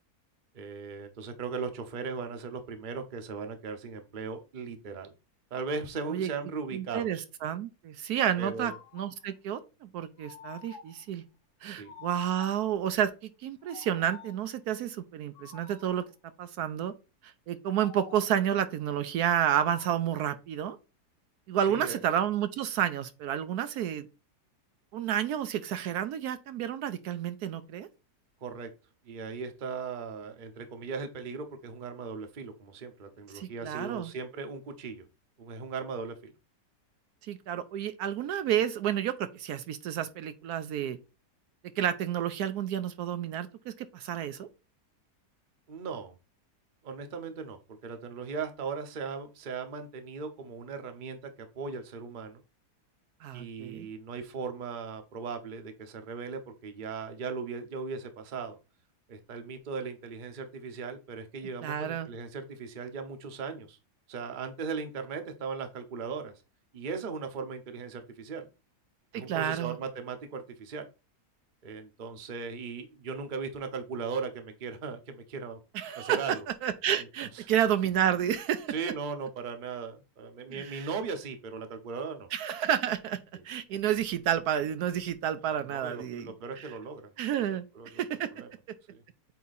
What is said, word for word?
Eh, entonces creo que los choferes van a ser los primeros que se van a quedar sin empleo literal. Tal vez se Oye, sean qué qué reubicados, interesante. Sí, anota, pero no sé qué otra, porque está difícil. sí, Guau, o sea, qué qué impresionante, ¿no? Se te hace superimpresionante todo lo que está pasando, eh, cómo en pocos años la tecnología ha avanzado muy rápido. Digo, sí, algunas se eh, tardaron muchos años, pero algunas, eh, un año, o si exagerando, ya cambiaron radicalmente, ¿no crees? correcto. Y ahí está, entre comillas, el peligro porque es un arma de doble filo, como siempre. La Sí, tecnología ha sido claro. siempre un cuchillo, un- es un arma de doble filo. Sí, claro. Oye, ¿alguna vez? Bueno, yo creo que sí has visto esas películas de de que la tecnología algún día nos va a dominar, ¿tú crees que pasara eso? No, honestamente no, porque la tecnología hasta ahora se ha, se ha mantenido como una herramienta que apoya al ser humano Ah, okey. y no hay forma probable de que se revele porque ya, ya, lo hubiese, ya hubiese pasado. Está el mito de la inteligencia artificial, pero es que Sí, llevamos con la claro. inteligencia artificial ya muchos años. O sea, antes de la Internet estaban las calculadoras y esa es una forma de inteligencia artificial, es Sí, un procesador claro. matemático artificial. Entonces, y yo nunca he visto una calculadora que me quiera, que me quiera hacer algo. Te Entonces, quiera dominar, di sí, no, no, para nada. Para mí- mi, mi novia sí, pero la calculadora no. Sí. Y no es digital para no es digital para No, y nada, lo, lo di peor es que lo logra. Lo, lo logra sin problema. Sí.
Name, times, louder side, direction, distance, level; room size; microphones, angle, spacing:
voice 1, 0.5-5.1 5.5-7.2 8.4-8.7 11.6-11.9 21.7-22.0 28.4-28.7 29.0-35.0 35.4-36.3 45.7-46.1 46.8-52.4 53.3-58.6 59.1-63.8 64.1-66.3 66.7-68.5 69.1-70.9 71.6-75.6 76.0-76.5 77.3-77.4 78.7-82.3 85.7-87.0 87.5-88.0 88.3-88.5 88.9-89.0, right 5 dB, 40° right, 0.9 m, -38 dB
voice 2, 6.7-11.2 11.6-13.1 13.4-16.1 16.4-16.9 17.2-20.8 21.5-24.1 24.9-27.9 33.3-34.1 37.3-41.0 41.8-44.5 53.2-53.9 61.6-62.1 69.1-69.8 75.7-76.4 76.6-78.7 80.5-80.9 82.3-83.2 83.4-86.7 87.2-88.3, right 10 dB, 75° right, 1.1 m, -30 dB
sound 1, 8.4-9.2 10.2-11.1 11.8-12.7 13.6-14.5 15.3-16.1 17.7-18.4 19.3-20.1, left 8 dB, 75° left, 1.4 m, -49 dB
8.3 x 2.8 x 4.1 m
omnidirectional pair, 1.7 m